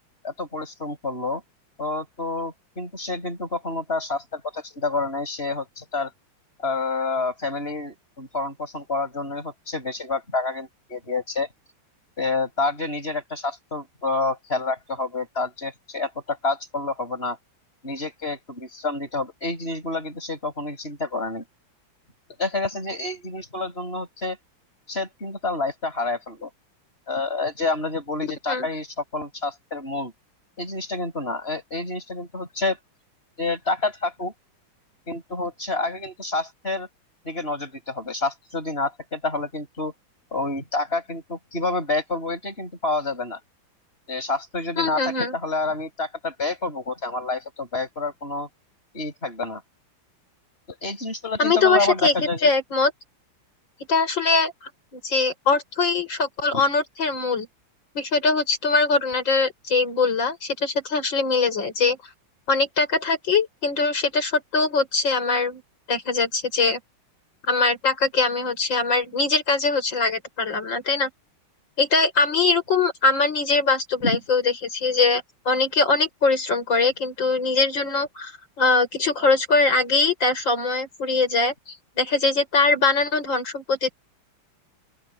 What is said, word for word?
এত পরিশ্রম করলো, আহ, তো কিন্তু সে কিন্তু কখনো তার স্বাস্থ্যের কথা চিন্তা করে নাই। সে হচ্ছে তার ফ্যামিলির ভরণ পোষণ করার জন্যই হচ্ছে বেশিরভাগ টাকা কিন্তু দিয়ে দিয়েছে। আহ, তার যে নিজের একটা স্বাস্থ্য আহ, খেয়াল রাখতে হবে, তার যে হচ্ছে এতটা কাজ করলে হবে না, নিজেকে একটু বিশ্রাম দিতে হবে, এই জিনিসগুলো কিন্তু সে কখনোই চিন্তা করেনি। তো দেখা গেছে যে এই জিনিসগুলোর জন্য হচ্ছে সে কিন্তু তার লাইফটা হারায় ফেললো। আহ, যে আমরা যে বলি যে হুম। টাকাই সকল স্বাস্থ্যের মূল, এই জিনিসটা কিন্তু না। এ- এই জিনিসটা কিন্তু হচ্ছে যে টাকা থাকুক, কিন্তু হচ্ছে আগে কিন্তু স্বাস্থ্যের দিকে নজর দিতে হবে। স্বাস্থ্য যদি না থাকে তাহলে কিন্তু ওই টাকা কিন্তু কিভাবে ব্যয় করবো এটাই কিন্তু পাওয়া যাবে না। যে স্বাস্থ্য যদি হুম না হুম থাকে হুম। তাহলে আর আমি টাকাটা ব্যয় করবো কোথায়? আমার লাইফে তো ব্যয় করার কোনো ই থাকবে না। তো এই জিনিসগুলো আমি চিন্তা করলে তোমার আবার সাথে দেখা যায় এক্ষেত্রে যে একমত। এটা আসলে যে অর্থই সকল অনর্থের মূল, বিষয়টা হচ্ছে তোমার ঘটনাটা যে বললা সেটার সাথে আসলে মিলে যায় যে অনেক টাকা থাকে কিন্তু সেটা সত্ত্বেও হচ্ছে আমার দেখা যাচ্ছে যে আমার টাকাকে আমি হচ্ছে আমার নিজের কাজে হচ্ছে লাগাতে পারলাম না, তাই না? এটা আমি এরকম আমার নিজের বাস্তব লাইফেও দেখেছি যে অনেকে অনেক পরিশ্রম করে কিন্তু নিজের জন্য আহ কিছু খরচ করার আগেই তার সময় ফুরিয়ে যায়। দেখা যায় যে তার বানানো ধন সম্পত্তি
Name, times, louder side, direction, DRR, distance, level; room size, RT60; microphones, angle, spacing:
voice 1, 0.2-1.4 1.8-6.1 6.6-11.5 12.2-17.4 17.8-21.4 22.4-24.4 24.9-26.5 27.1-28.9 29.1-30.1 30.6-32.8 33.4-34.3 35.1-36.9 37.2-39.9 40.3-43.4 44.1-48.5 48.9-49.6 50.7-52.5 74.0-74.2, left 3 dB, 25° left, 8.1 m, -28 dB
voice 2, 44.8-45.4 51.4-52.1 52.4-52.9 53.9-57.5 57.9-62.0 62.5-65.6 65.9-66.8 67.5-71.1 71.8-83.9, left 3 dB, 60° left, 6.3 m, -22 dB
open air
omnidirectional pair, 2.3 m